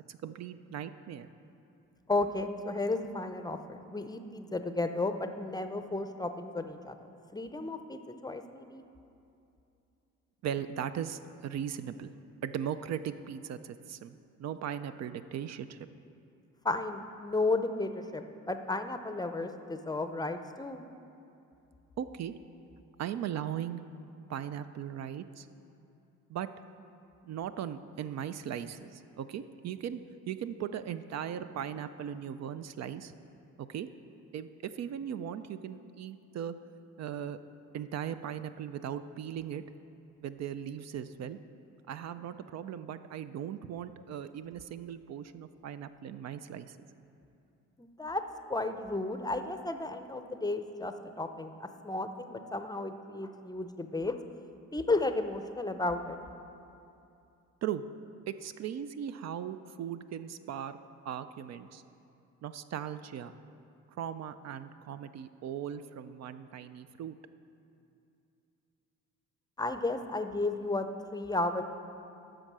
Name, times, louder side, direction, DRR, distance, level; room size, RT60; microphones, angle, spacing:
voice 1, 0.1-1.3 10.4-12.1 12.4-15.8 22.0-22.3 23.0-23.8 24.3-25.5 26.3-26.5 27.2-30.0 30.3-33.1 33.6-33.9 34.3-36.5 37.0-37.4 37.7-39.6 40.2-41.4 41.9-46.8 57.6-57.8 58.3-60.8 61.0-61.8 62.4-63.3 64.0-67.2, right 9 dB, 60° right, 12 dB, 0.4 m, -38 dB
voice 2, 2.1-8.8 16.6-20.8 47.8-48.2 48.5-54.2 54.7-56.2 69.6-71.6, left 2 dB, 15° left, 8 dB, 0.5 m, -33 dB
9.9 x 6.5 x 6.1 m, 2.7 s
cardioid pair, 90°, 30 cm